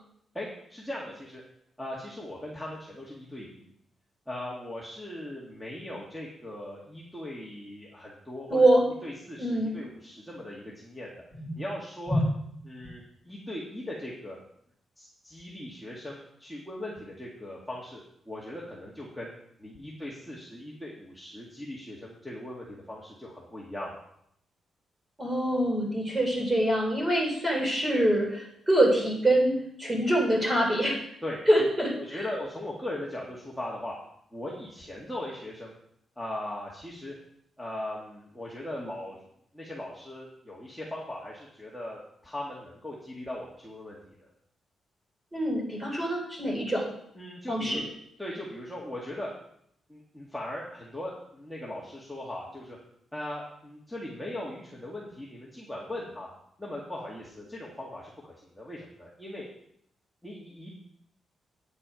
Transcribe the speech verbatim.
哎，是这样的，其实呃，其实我跟他们全都是一对一。呃，我是没有这个一对很多或者一多，对四十、一对嗯。五十这么的一个经验的。你要说，嗯，一对一的这个激激励学生去问问题的这个方式，我觉得可能就跟你一对四十、一对五十激励学生这个问问题的方式就很不一样了。哦，的确是这样，因为算是个体跟群众的差别。对，我我觉得我从我个人的角度出发的话，我以前作为学生，啊，其实，呃，我觉得老那些老师有一些方法，还是觉得他们能够激励到我们去问问题的。嗯，比方说呢，是哪一种嗯，就比如方式？对，就比如说我觉得，嗯嗯，反而很多那个老师说哈，就是，呃，嗯，这里没有愚蠢的问题，你们尽管问啊。那么不好意思，这种方法是不可行的，为什么呢？因为你你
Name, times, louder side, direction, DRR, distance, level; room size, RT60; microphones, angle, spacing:
voice 1, 0.3-1.4 1.8-3.6 4.3-8.6 9.0-11.2 11.5-12.2 12.6-14.4 15.0-18.0 18.3-19.3 19.6-24.0 31.2-31.4 32.0-33.9 34.3-35.7 36.2-37.1 37.6-39.2 39.5-44.3 47.2-47.9 48.2-49.3 49.9-52.8 53.1-56.3 56.6-59.5 60.2-60.7, left 1 dB, ahead, -5 dB, 2.0 m, -39 dB
voice 2, 8.5-8.8 9.4-9.8 11.4-11.5 12.1-12.2 25.2-31.0 31.5-32.3 45.3-46.9 47.5-47.8, right 1 dB, 15° right, 0 dB, 3.9 m, -25 dB
9.2 x 8.6 x 5.1 m, 0.71 s
cardioid pair, 115°, 0 cm